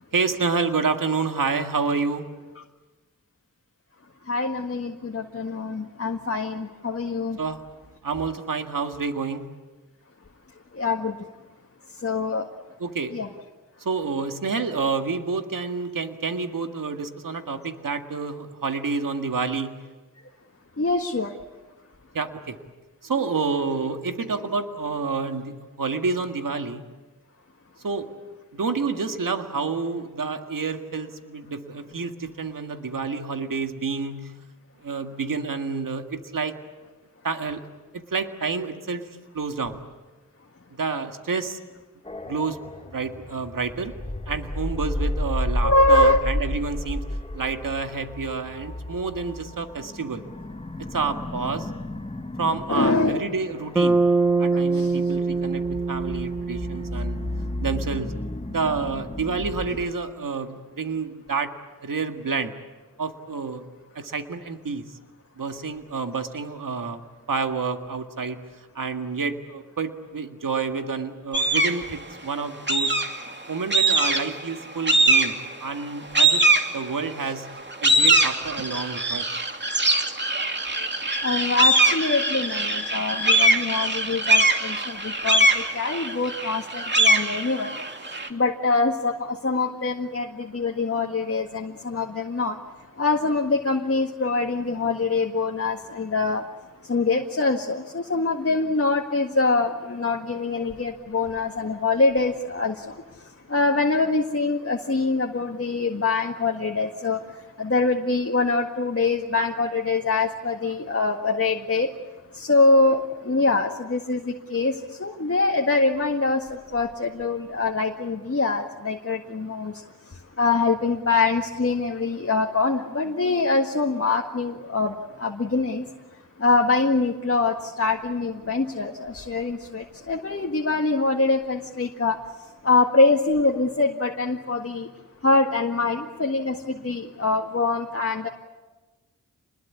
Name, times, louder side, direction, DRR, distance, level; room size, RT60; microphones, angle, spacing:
voice 1, 0.1-2.3 7.4-7.6 8.0-9.5 12.8-13.2 13.8-19.9 22.1-22.6 23.0-26.8 27.8-28.1 28.5-34.4 34.8-36.5 37.2-37.7 37.9-39.1 39.3-39.8 40.8-41.6 42.2-42.6 42.9-43.9 44.3-47.0 47.3-50.2 50.9-51.7 52.4-54.0 54.4-57.2 57.6-58.1 58.5-61.5 61.8-62.5 63.0-63.6 63.9-65.0 65.4-67.0 67.3-73.0 73.5-76.4 76.7-77.5 77.8-79.5, right 4 dB, 75° right, 6 dB, 1.9 m, -29 dB
voice 2, 4.3-7.4 10.8-11.2 12.0-12.5 13.1-13.3 20.8-21.3 45.6-46.3 52.7-53.2 54.5-54.9 81.2-87.7 88.3-92.6 93.0-96.4 96.9-103.0 103.5-107.2 107.6-111.9 112.3-119.7 120.4-125.9 126.4-132.2 132.6-134.9 135.2-138.3, left 3 dB, 45° left, 2 dB, 1.8 m, -24 dB
sound 1, 42.1-59.9, left 1 dB, 20° left, 1.3 m, -33 dB
Bass guitar, 53.8-58.1, right 3 dB, 5° right, 1.8 m, -24 dB
sound 2, 71.3-71.9 72.7-73.3 73.7-74.4 74.9-75.5 76.1-77.1 77.6-88.3, right 2 dB, 35° right, 2.6 m, -22 dB
27.5 x 21.0 x 8.5 m, 1.2 s
cardioid pair, 55°, 33 cm